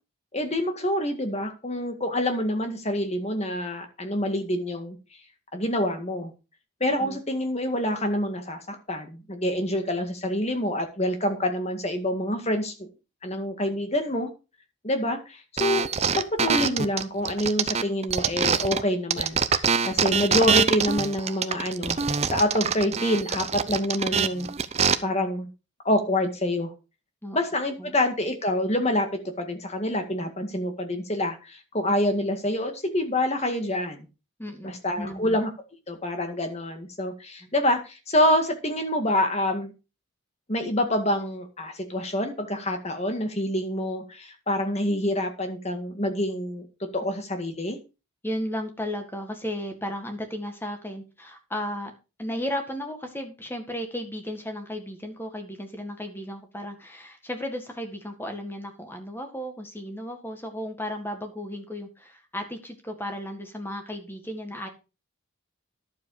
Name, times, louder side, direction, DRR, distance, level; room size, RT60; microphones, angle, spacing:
voice 1, 0.3-5.0 5.5-6.3 6.8-12.9 13.2-14.3 14.8-15.9 16.2-19.4 19.9-22.0 22.3-24.5 25.0-25.5 25.9-26.7 27.3-34.0 34.6-35.5 35.9-39.7 40.5-46.7 46.9-47.8, left 1 dB, 30° left, 6 dB, 1.9 m, -26 dB
sound 1, 15.6-18.8 19.1-24.9, right 6 dB, 30° right, 0.6 m, -24 dB
voice 2, 34.4-35.4 37.4-37.5 48.2-51.9 52.2-64.7, equal, 10° left, 5 dB, 1.8 m, -34 dB
11.5 x 7.5 x 4.9 m, 0.31 s
head